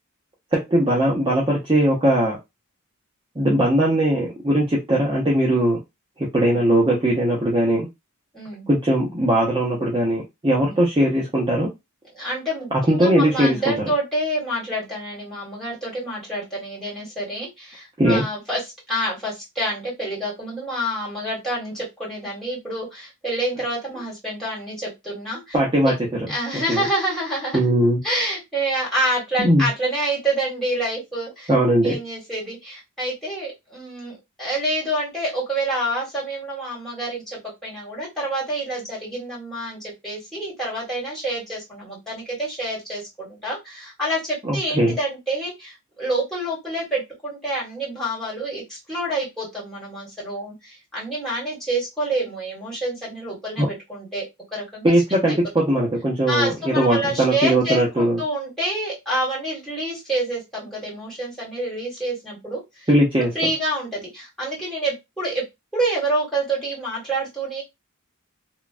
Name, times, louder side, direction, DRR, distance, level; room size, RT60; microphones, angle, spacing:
voice 1, 0.5-2.4 3.4-5.8 6.2-7.9 8.7-11.7 12.9-13.7 18.0-18.2 25.5-25.9 26.7-26.8 27.5-28.0 29.4-29.7 31.5-31.9 44.4-44.9 53.6-53.7 54.8-58.2 62.9-63.3, right 1 dB, 20° right, -4 dB, 0.6 m, -19 dB
voice 2, 8.3-8.7 9.7-9.9 10.7-10.8 12.1-25.6 25.8-25.9 26.3-27.6 28.0-31.5 31.8-54.2 54.5-54.9 55.3-55.4 56.3-62.9 63.3-65.4 65.7-67.6, right 1 dB, ahead, -6 dB, 1.6 m, -27 dB
3.1 x 2.2 x 2.4 m, 0.21 s
head